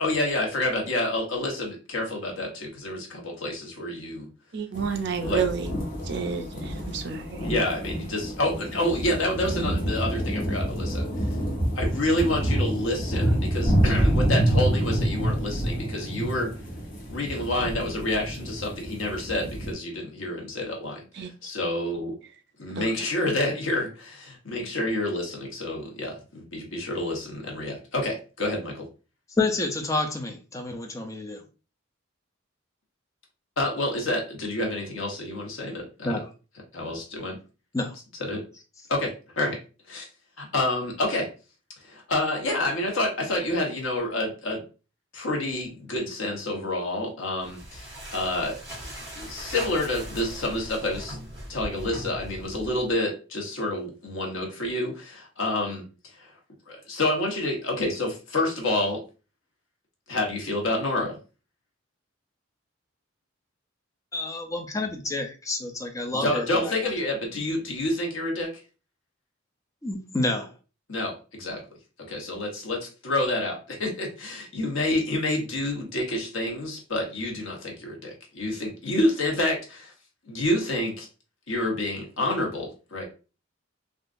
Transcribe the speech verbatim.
Oh yeah, yeah, I forgot about yeah, Al Alyssa, be careful about that too, 'cause there was a couple places where you One I like really did, I'm sorry. Yeah, I mean, just oh, and oh yeah, that that was ano the other thing I forgot, Alyssa. I really want you to listen because what that told me was that you weren't listening because you were reading a line that was a reaction to something he never said because you didn't hear him say that line. So, make Okay. sure that you're make sure you're listening. So, yeah, be be sure to listen and react. Okay, go ahead, Michael. So that's it, so talk to me. Tell me what you want me to do. Uh, well, is that did you have anything else that you wanna say that, uh, No. how else it went? No. Is that it? Okay, alright. Um, okay. Uh, yeah, I mean, I thought I thought you had, you know, a a pretty good sense overall. Um, uh, similar to this some of the stuff I was telling Alyssa, I mean, it was a little bit just sort of one note for you. Um, so I want you to okay, so first of all, how do you feel about Nora? Uh, well, I'm kind of a dick, so it's like I love her, Don't but don't I think of you yet, but do you do you think you're a dick? N no. No, exactly. Okay, so let's let's throw that out. You may you may do dickish things, but you do not think you're a dick. You think you in fact, you think you're being honorable, right?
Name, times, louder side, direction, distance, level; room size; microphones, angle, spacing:
voice 1, 0.0-4.3 5.3-5.4 7.4-11.1 11.8-16.5 17.1-21.0 21.4-22.2 22.6-28.8 33.6-36.2 36.7-37.4 38.2-38.4 38.9-39.6 39.9-40.0 40.4-41.3 41.8-44.6 45.1-48.9 49.1-51.2 51.5-55.8 56.2-56.3 56.7-59.0 60.1-61.2 66.1-68.5 70.9-71.6 72.1-79.9 80.3-81.1 81.5-83.0, left 1 dB, 90° left, 1.1 m, -28 dB
voice 2, 4.5-5.7 6.0-7.5 21.1-21.3 22.8-22.9, right 6 dB, 55° right, 0.5 m, -30 dB
sound 1, 4.7-19.7, right 1 dB, 40° left, 1.0 m, -27 dB
voice 3, 29.4-31.4 36.0-36.3 37.7-38.0 64.1-66.8 69.8-70.5, left 2 dB, 15° left, 0.4 m, -29 dB
sound 2, 47.4-53.0, equal, ahead, 1.7 m, -39 dB
3.6 x 2.4 x 2.5 m
head